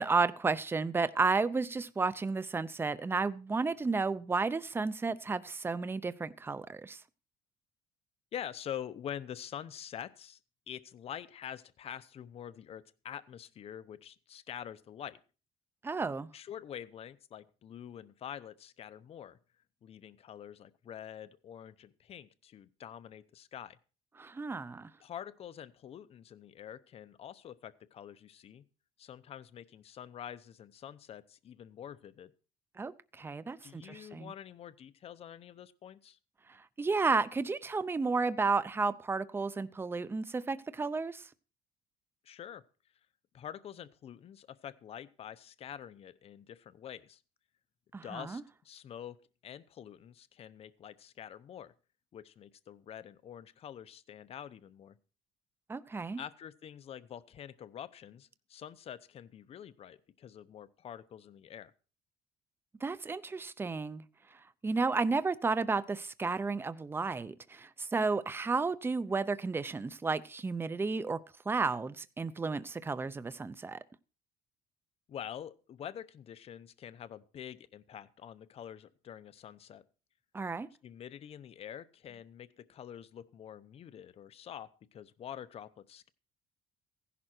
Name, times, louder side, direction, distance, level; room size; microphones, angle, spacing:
voice 1, 0.0-7.0 15.8-16.3 24.2-24.9 32.8-34.3 36.8-41.2 47.9-48.4 55.7-56.2 62.8-64.0 64.6-71.2 71.5-73.8 80.3-80.7, right 4 dB, 15° right, 0.7 m, -32 dB
voice 2, 8.3-10.4 10.7-15.2 16.3-19.4 19.8-23.8 25.0-28.6 29.0-32.3 33.6-36.2 42.2-42.6 43.3-47.2 48.0-51.7 52.1-55.0 56.2-61.7 75.1-79.8 80.8-86.1, left 9 dB, 45° left, 0.8 m, -46 dB
15.5 x 11.0 x 4.4 m
cardioid pair, 125°, 14 cm